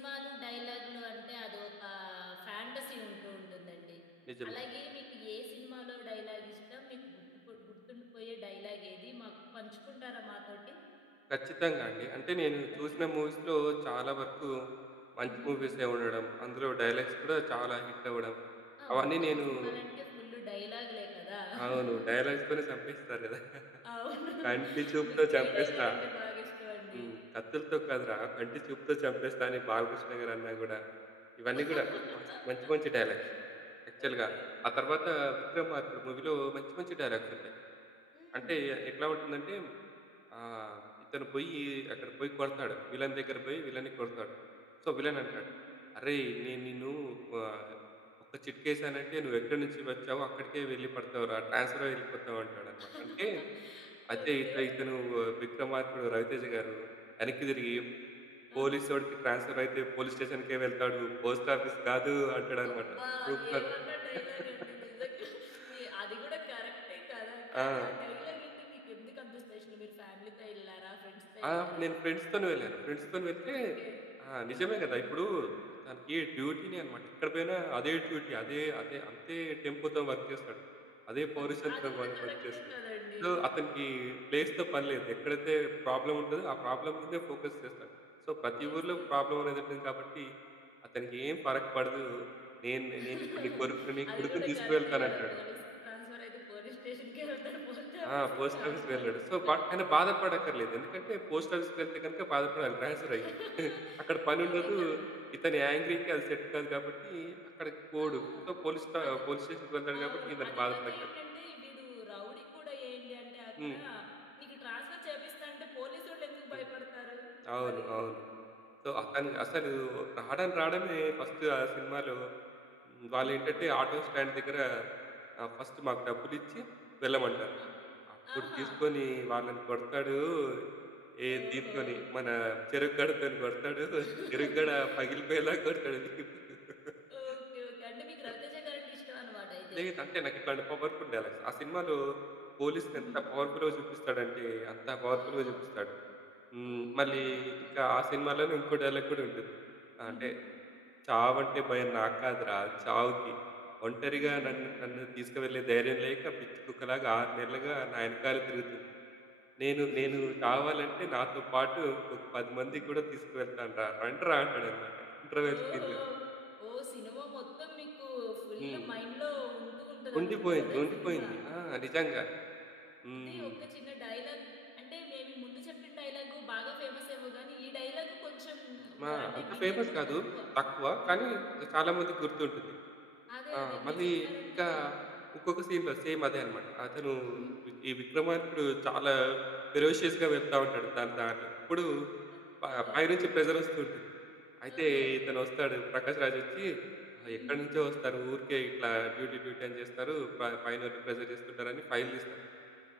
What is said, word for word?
సినిమాలు డైలాగులు అంటే అదొక ఫ్యాంటసీ ఉంటూ ఉంటుందండి. నిజమే. అలాగే మీకు ఏ సినిమాలో డైలాగ్ ఇష్టం? మీకు గుర్తుకు గుర్తుండిపోయే డైలాగ్ ఏది? మాకు పంచుకుంటారా మాతోటి? ఖచ్చితంగా అండి. అంటే నేను చూసిన మూవీస్‌లో చాలా వరకు మంచి హుహు. మూవీసే ఉండడం. అందులో డైలాగ్స్ కూడా చాలా హిట్ అవ్వడం. ఆ! అవన్నీ మధ్యలో నేను సినిమాలంటే ఫుల్లు డైలాగులే కదా! అవును. డైలాగ్స్‌తోనే చంపేస్తారు గదా! అవును. కంటి చూపుతో మీకు ఏ చంపేస్తా. డైలాగ్ అంటే బాగా ఇష్టమండి? హ్మ్. కత్తులతో కాదురా కంటి చూపుతో చంపేస్తా అని బాలకృష్ణ గారు అన్నా గూడా, ఇవన్నీ గూడా మస్ మంచి మంచి డైలాగ్స్ యాక్చువల్‌గా. ఓకే. ఆ తర్వాత 'విక్రమార్కుడు' మూవీలో మంచి మంచి డైలాగ్స్ ఉంటాయి. హ్మ్. అంటే ఎట్లా ఉంటుందంటే ఆహ్, ఇతను పోయి అక్కడ పోయి కొడతాడు. విలన్ దగ్గర పోయి విలన్‌ని కొడతాడు. సో, విలన్ అంటాడు, "అరేయ్! నేను నిన్ను ఆహ్, ఒక్క చిటికేసానంటే నువ్వెక్కడి నుంచి వచ్చావో అక్కడికే వెళ్లి పడతావురా! ట్రాన్స్‌ఫర్ అయి వెళ్ళిపోతావు" అంటాడన్నమాట. అంటే అయితే ఇత ఓకే. ఇతను 'విక్రమార్కుడు' 'రవితేజ' గారు వెనక్కి తిరిగి ఆ! పోలీసోడికి ట్రాన్స్‌ఫర్ అయితే పోలీస్ స్టేషన్‌కే వెళ్తాడు. పోస్ట్ ఆఫీస్ కాదు అంటాడన్నమాట. అబ్బా! సూపర్. ఏమన్నా డైలాగ్ అండి నిజంగా. మీ అది గూడా కరెక్టే కదా! ఆ! కానీ ఆ డైలాగ్ ఏంటి మీకెందుకంత స్పెషల్? మీరు ఫ్యామిలీతో ఎళ్లారా? ఫ్రెండ్స్‌తో ఆ! ఎళ్లారా? నేను ఫ్రెండ్స్‌తోనే వెళ్ళాను. ఫ్రెండ్స్‌తోని వెళ్తే ఓకే. ఆ! ఆ! నిజమే గదా! ఇప్పుడు తనకి డ్యూటీనే అన్నమాట. ఎక్కడ పోయినా అదే డ్యూటీ. అదే అదే అంతే టెంపోతో వర్క్ చేస్తాడు. అదే అది పౌరుషంతో అది వ గూడా వర్క్ కరెక్టే చేస్తాడు. కదండీ! సో, అతనికి ప్లేస్‌తో పని లేదు. ఎక్కడైతే ప్రాబ్లమ్ ఉంటదో ఆ ప్రాబ్లమ్ మీదే ఫోకస్ చేస్తాడు. సో, ప్రతి యెస్. ఊర్లో యెస్. ప్రాబ్లమ్ అనేది ఉంటుంది కాబట్టి అతనికి ఏం ఫరక్ పడదు. నేను నేనిప్పుడు నీ కొడుకు నీ అది కొడుకుని గూడా కరెక్టే గదా! తీసుకువెళ్తానంటాడు. పోలీస్ ట్రాన్స్‌ఫర్ అయితే పోలీస్ స్టేషన్‌కే వెళ్తాడు. పోస్ట్ ఆ! ఆఫీస్‌కి పోస్ట్ ఆఫీస్‌కి ట్రాన్స్‌ఫర్ వెళ్ళాడు. సో, బట్ ఆయన బాధపడక్కర్లేదు. ఎందుకంటే పోస్ట్ ఆఫీస్‌కి వెళ్తే గనుక బాధపడాలి ట్రాన్స్‌ఫర్ అయ్యి. అక్కడ పనుండదు. అవును. ఇతని యాంగ్రీకి అది సెట్ కాదు కాబట్టి అక్కడికి ఆ! పోడు. సో, పోలీస్ స్ట అది పోలీస్ స్టేషన్‌కి వెళ్తాడు కాబట్టి అవును. ఇతను అది కాక బాధపడక్కర్లేదు. ఏంటంటే వీడు రౌడీ కూడా ఏంటి అంటే అక్కడ హ్మ్. నీకు ట్రాన్స్‌ఫర్ చేపిస్తా అంటే పోలీసోళ్ళెందుకు హ్మ్. భయపడతారు అవును. మరి? అవును. సో, అతను అసలు రావడం రావడమే ఫస్ట్ ఆ సినిమాలో హ్మ్. హ్మ్. వాళ్ళేంటంటే ఆటో స్టాండ్ దగ్గర ఆహ్, ఫస్ట్ మాకు డబ్బులిచ్చి వెళ్ళమంటారు. ఆ! అప్పుడు ఆహా! తీసుకొని వాళ్ళని కొడతాడు. ఏ ఓహో! దీంతోని మన చెరుకు గడతోని కొడతాడు. చెరుకు గడ పగిలిపోయేలాగా కొడతాడు. విరిగిపోయి ఓకే. ఓకే. అంటే మీకు 'రవితేజ' గారంటే ఇష్టం అన్నమాట అయితే. లేదు అంటే నాకు ఇట్లాంటి పవర్‌ఫుల్ డైలాగ్స్. ఆ సినిమాలో పోలీస్‌ని ఎంత హుహు. పవర్‌ఫుల్‌గా చూపిస్తాడంటే అంత పవర్‌ఫుల్‌గా ఓహ్! చూపిస్తాడు. హ్మ్. ఓకే. మళ్ళీ ఇంకా ఆ సినిమాలోనే ఇంకో డైలాగ్ కూడా ఉంటుంది. ఆ, అంటే హుహు. చావంటే భయం నాకు కాదురా చావుకి. ఒంటరిగా హుహు. నన్ను నన్ను తీసుకువెళ్ళే ధైర్యం లేక పిచ్చి కుక్కలాగా ఆరు నెలలుగా నా ఎనకాల తిరుగుతుంది. నేను నేను చావాలంటే నాతో పాటు ఇంకొక పది మందికి కూడా తీసుకువెళ్తానురా రండ్రా అంటాడన్నమాట. ఇంటర్వెల్ సీన్‌లో. ఓహో! ఓహ్! సినిమా మొత్తం మీకు ఫుల్ హ్మ్. మైండ్‌లో ఉంటూ ఉండిపోయింది. ఉంటదనుకుంటా ఈ సినిమా. ఉండిపోయింది. ఆ! నిజంగా. అంటే హ్మ్. ఒక్క చిన్న డైలాగ్ అంటే మేబీ ముందు చెప్పిన డైలాగు బాగా ఫేమస్ ఏమో గాని, ఈ డైలాగు కొంచెం వ ఆ! అంటే అంత ఫేమస్ వినింది కాదు. తక్కువ. తక్కువ. కానీ హ్మ్. చాలా మందికి గుర్తుంటుంది. అదే. ఆ! అదే. మీరు మళ్ళీ చెప్పారంటే ఇంకా ఇంకొక సీన్‌లో సేమ్ అదే అన్నమాట. అతను హుహు. వి ఈ విక్రమార్కుడు చాలా ఫెరోషియస్‌గా వెళ్తా ఉంటాడు తన దారిలో. అప్పుడు ప ఓహ్! పైనుంచి ప్రెషర్ వస్తూ ఉంటుంది. అయితే ఓకే. ఇతనొస్తాడు 'ప్రకాష్ రాజ్' వచ్చి ఆహ్, హుహు. ఎక్కడి నుంచో వస్తారు. ఊరికే ఇట్లా డ్యూటీ డ్యూటీ అని చేస్తారు. ప పైనోళ్ళు ప్రెషర్ చేస్తుంటారని ఫైల్ తీస్తాడు.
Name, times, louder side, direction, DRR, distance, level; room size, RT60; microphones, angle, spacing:
voice 1, 0.0-4.0 4.4-10.8 12.7-13.0 15.2-15.6 18.8-22.1 23.8-27.1 31.5-32.0 32.3-32.7 34.0-34.5 38.1-38.7 45.1-45.5 52.8-54.7 58.5-58.8 62.6-71.8 73.4-74.0 74.5-74.8 81.4-83.4 88.6-89.1 93.0-99.1 99.4-99.5 103.1-104.1 104.4-105.0 108.0-108.5 109.0-109.2 109.9-114.1 114.4-117.3 117.6-118.0 118.8-119.5 123.1-123.5 127.6-127.7 128.3-128.8 131.3-132.0 134.0-135.0 137.1-139.9 142.9-143.2 145.1-145.6 146.6-147.7 150.0-150.4 154.1-154.5 159.7-160.5 162.7-162.8 165.4-166.2 166.6-171.4 173.1-174.4 174.8-180.0 180.3-180.5 181.0-181.3 183.3-184.9 187.2-187.6 192.7-193.0 194.7-195.1 197.3-197.6, left 4 dB, 25° left, 1 dB, 1.9 m, -45 dB
voice 2, 4.3-4.6 11.3-14.7 15.2-18.4 18.9-19.7 21.6-23.6 24.4-25.9 26.9-30.8 31.4-31.8 32.5-33.2 34.0-34.3 34.6-37.4 38.3-39.7 40.3-40.8 41.1-44.3 44.9-45.4 45.9-47.7 48.4-52.9 53.2-53.4 54.1-56.9 57.2-57.9 58.5-62.8 63.3-63.7 65.7-65.9 67.5-67.9 71.4-73.7 74.2-75.5 75.9-80.5 81.1-82.1 83.2-87.7 88.3-90.3 90.9-92.2 92.6-95.3 98.0-103.2 103.6-103.7 104.1-105.0 105.4-110.7 113.6-113.8 117.5-118.2 118.8-122.3 122.9-124.9 125.4-126.6 127.0-127.5 128.6-130.6 131.2-136.1 139.7-142.2 142.6-145.9 146.5-149.3 150.0-150.3 151.1-153.3 153.8-156.3 156.8-158.8 159.6-162.0 162.3-163.0 163.3-164.9 165.3-166.0 168.6-168.8 170.1-172.2 173.0-173.6 179.0-180.3 180.6-182.7 183.5-184.3 184.6-184.9 185.4-187.4 187.8-189.4 189.7-192.1 192.6-194.0 194.6-196.8 197.2-202.2, right 2 dB, 10° right, 4 dB, 1.0 m, -35 dB
21.5 x 13.5 x 2.4 m, 2.6 s
figure-of-eight pair, 90°, 0 cm